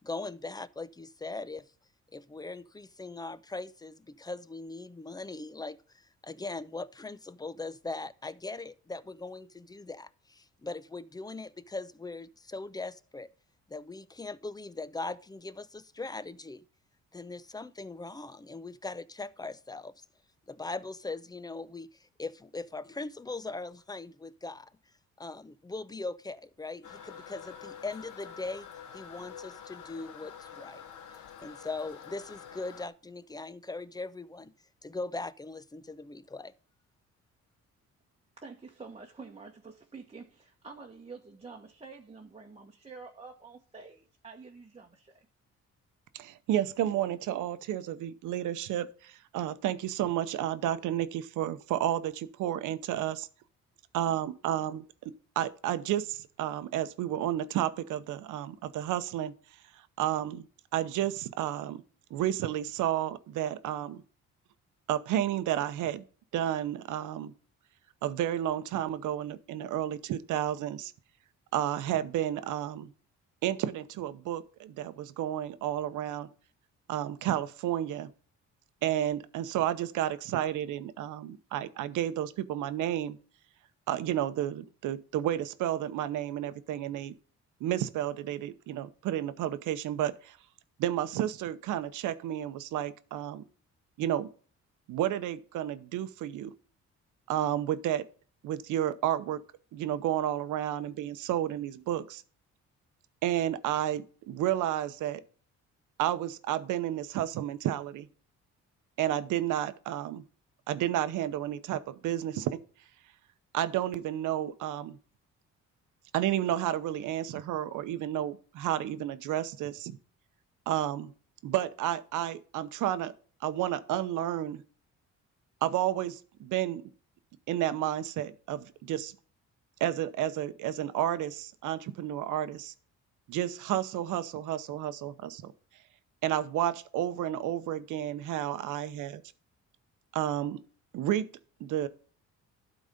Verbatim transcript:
going back, like you said, if if we're increasing our prices because we need money, like, again, what principle does that? I get it that we're going to do that. But if we're doing it because we're so desperate that we can't believe that God can give us a strategy, then there's something wrong, and we've got to check ourselves. The Bible says, you know, we if if our principles are aligned with God, um, we'll be okay, right? Because at the end of the day, he wants us to do what's right. And so this is good, Doctor Nikki. I encourage everyone to go back and listen to the replay. Thank you so much, Queen Marjorie, for speaking. I'm going to yield to John Mache, then I'm bring Mama Cheryl up on stage. I yield to John Mache. Yes, good morning to all tiers of leadership. Uh, thank you so much, uh, Doctor Nikki, for, for all that you pour into us. Um, um, I, I just, um, as we were on the topic of the um, of the hustling, um, I just um, recently saw that um, a painting that I had done um, a very long time ago in the, in the early two thousands uh, had been um, entered into a book that was going all around um, California. And and so I just got excited, and um, I, I gave those people my name, uh, you know, the, the, the way to spell that my name and everything, and they misspelled it. They did, you know, put it in the publication. But then my sister kind of checked me and was like, um, you know, what are they going to do for you um, with that, with your artwork, you know, going all around and being sold in these books? And I realized that I was, I've been in this hustle mentality, and I did not, um, I did not handle any type of business. I don't even know, um, I didn't even know how to really answer her or even know how to even address this. Um, but I, I, I'm trying to, I want to unlearn. I've always been in that mindset of just as a, as a, as an artist, entrepreneur artist, just hustle, hustle, hustle, hustle, hustle. And I've watched over and over again how I have, um, reaped the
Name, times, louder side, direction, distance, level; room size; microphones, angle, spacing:
voice 1, 0.0-1.6 2.1-5.8 6.2-13.3 13.7-16.6 17.1-19.9 20.5-21.9 22.2-24.7 25.2-28.7 28.9-30.8 31.4-34.5 34.8-36.5, left 3 dB, 15° left, 0.5 m, -40 dB
Toilet flush, 26.8-32.9, left 7 dB, 85° left, 1.1 m, -47 dB
voice 2, 38.4-45.3, right 4 dB, 20° right, 1.1 m, -48 dB
voice 3, 46.1-53.3 53.9-59.3 60.0-60.5 60.7-61.8 62.1-64.0 64.9-66.0 66.3-67.3 68.0-70.9 71.5-72.9 73.4-76.3 76.9-78.1 78.8-83.2 83.9-87.1 87.6-90.4 90.8-93.4 94.0-94.3 94.9-96.5 97.3-98.0 98.4-99.4 99.7-102.2 103.2-105.2 106.0-108.1 109.0-110.2 110.7-112.6 113.5-115.0 116.1-120.0 120.7-121.1 121.4-123.1 123.4-124.6 125.6-126.8 127.5-129.1 129.8-132.7 133.3-135.5 136.2-139.2 140.1-140.6 140.9-141.3 141.6-141.9, right 12 dB, 85° right, 0.8 m, -31 dB
12.0 x 4.0 x 5.2 m
cardioid pair, 90°, 30 cm